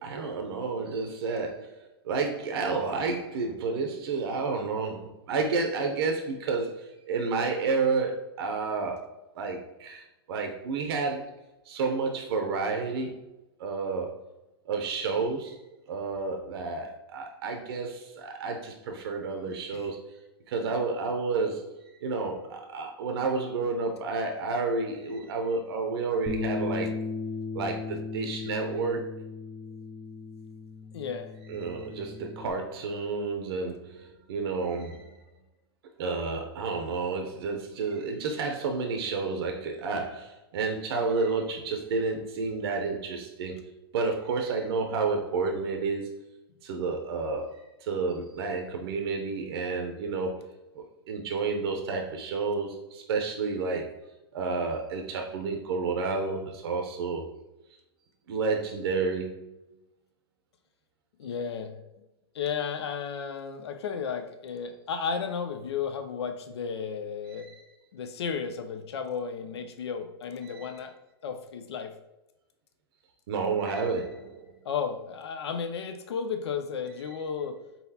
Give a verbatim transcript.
I don't know. It's just that, like, I liked it, but it's just I don't know. I guess I guess because in my era, uh, like like we had so much variety uh, of shows uh, that I, I guess I just preferred other shows because I, wa- I was you know I, I- when I was growing up I, I already I was, uh, we already had like like the Dish Network, Yeah. you know, just the cartoons and you know, uh, I don't know. It's just, just it just had so many shows I could, uh, and Chavo del Ocho just didn't seem that interesting. But of course, I know how important it is to the uh, to the Latin community, and you know, enjoying those type of shows, especially like uh, El Chapulín Colorado is also legendary. Yeah. Yeah, and actually, like, uh, I, I don't know if you have watched the the series of El Chavo in H B O. I mean, the one uh, of his life. No, I haven't. Oh, I I mean, it's cool because uh, you will.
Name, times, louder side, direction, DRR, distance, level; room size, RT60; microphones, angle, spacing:
voice 1, 0.0-11.3 11.6-13.3 13.6-14.2 14.7-15.6 15.9-20.2 20.5-27.0 27.5-29.0 31.5-35.2 36.0-43.6 43.9-46.1 46.6-50.4 50.7-53.9 54.3-57.2 58.3-59.6 67.3-67.6 70.4-70.7 73.3-74.5 77.0-77.2, right 4 dB, 70° right, 3 dB, 0.6 m, -30 dB
voice 2, 19.5-19.8 30.9-31.3 61.2-61.8 62.3-67.5 67.9-70.9 71.2-71.9 74.6-77.6, left 6 dB, 85° left, 7 dB, 0.5 m, -33 dB
Bass guitar, 26.3-32.5, left 4 dB, 5° left, 0.4 m, -36 dB
4.1 x 3.9 x 2.8 m, 0.95 s
hypercardioid pair, 135°, 14 cm